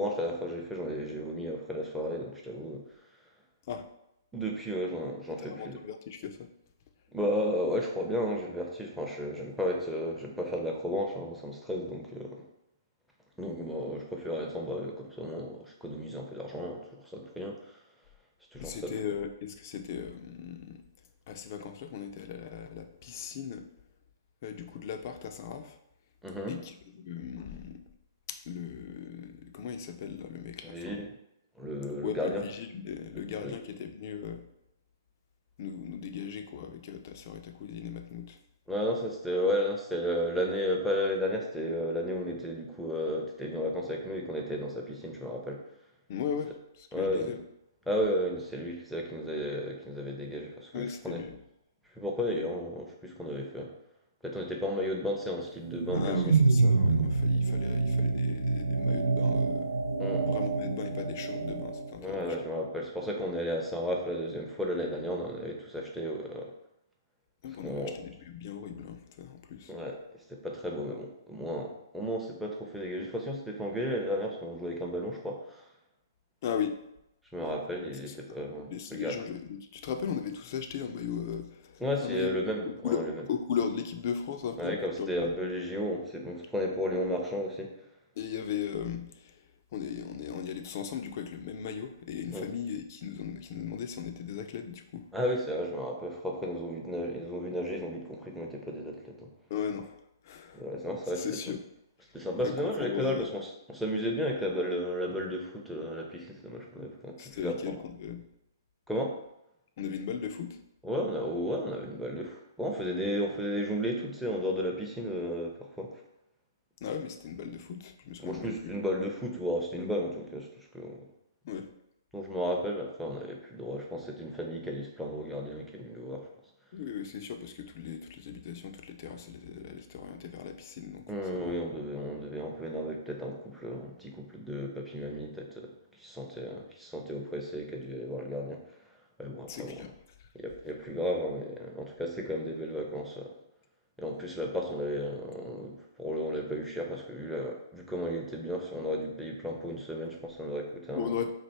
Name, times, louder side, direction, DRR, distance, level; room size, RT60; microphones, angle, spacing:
voice 1, 0.0-2.8 4.3-5.8 7.1-12.4 13.4-17.8 18.5-18.9 26.2-26.6 30.6-31.1 31.6-32.4 33.1-33.5 38.7-45.6 46.9-47.4 47.9-51.2 52.0-53.7 54.2-56.4 60.0-60.3 62.0-66.5 67.6-68.0 69.7-70.0 70.3-75.7 77.3-79.2 81.8-83.2 84.6-87.7 92.3-92.5 95.1-99.3 100.5-101.4 102.1-107.8 108.9-109.2 110.8-115.9 118.2-121.1 122.1-126.3 131.1-135.7 136.0-138.6 139.2-139.8 140.3-143.3 144.0-151.1, equal, ahead, -2 dB, 0.6 m, -34 dB
voice 2, 5.4-6.5 18.6-20.8 21.3-23.7 24.4-25.8 26.5-27.8 28.3-31.0 32.0-34.4 35.6-38.4 46.1-47.4 50.7-51.4 55.9-59.7 60.2-62.3 67.4-69.7 76.4-76.8 78.7-82.4 82.6-85.3 88.2-89.4 89.7-95.1 99.5-100.6 101.1-101.6 102.4-103.3 107.2-108.3 109.8-110.6 116.8-118.7 121.4-121.7 126.7-131.6 139.5-139.9 151.0-151.3, left 7 dB, 50° left, 7 dB, 0.4 m, -37 dB
sound 1, 55.6-61.9, right 3 dB, 90° right, 0.4 m, -27 dB
3.3 x 2.6 x 4.2 m, 0.84 s
hypercardioid pair, 135°, 2 cm